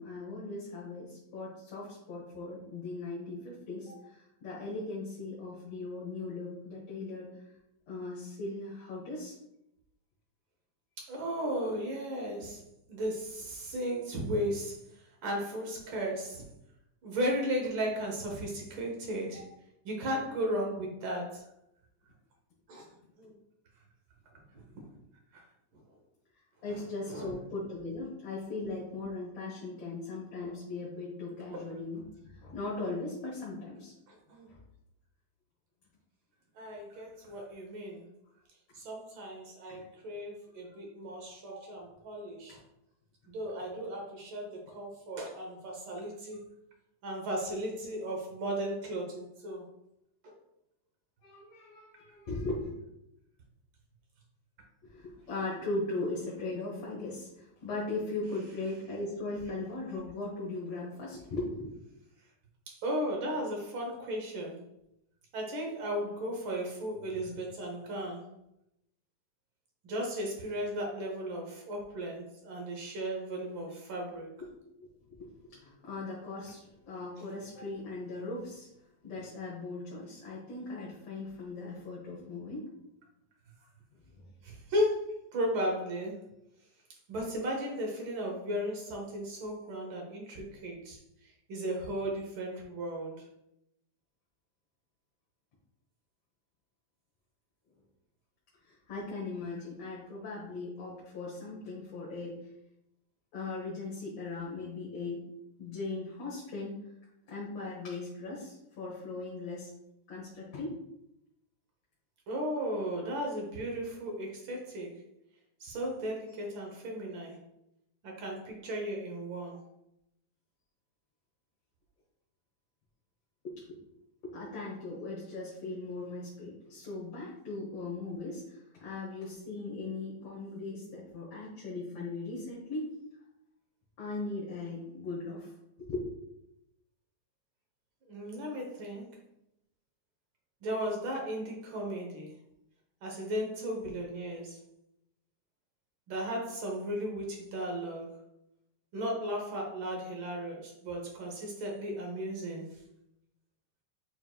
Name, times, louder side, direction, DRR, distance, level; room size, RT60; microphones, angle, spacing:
voice 1, 0.0-7.6 7.9-9.4 26.6-33.9 34.5-34.6 39.7-39.9 40.5-40.8 41.5-41.6 51.2-52.7 54.8-61.7 74.4-74.5 74.8-78.7 79.0-82.6 84.2-84.3 98.7-102.5 103.3-105.3 105.6-106.8 107.3-109.7 110.1-110.7 119.5-119.6 123.4-123.8 124.2-132.8 134.0-135.5 135.8-136.1, left 3 dB, 55° left, -5 dB, 2.1 m, -39 dB
voice 2, 11.0-12.6 12.9-16.5 17.0-19.4 19.8-21.4 22.7-22.9 23.2-23.3 24.5-24.8 25.3-25.4 26.7-26.8 27.1-27.3 31.5-31.6 34.1-34.5 36.5-38.1 38.7-42.6 43.3-46.4 47.0-49.7 50.2-50.3 62.7-64.6 65.3-68.3 69.8-74.3 84.4-86.2 87.1-93.3 112.3-115.0 115.6-117.4 118.0-119.6 138.1-139.1 140.6-142.4 143.0-144.6 146.1-148.2 148.9-152.8, equal, 85° right, 1 dB, 1.0 m, -35 dB
9.4 x 4.5 x 2.4 m, 0.84 s
omnidirectional pair, 3.8 m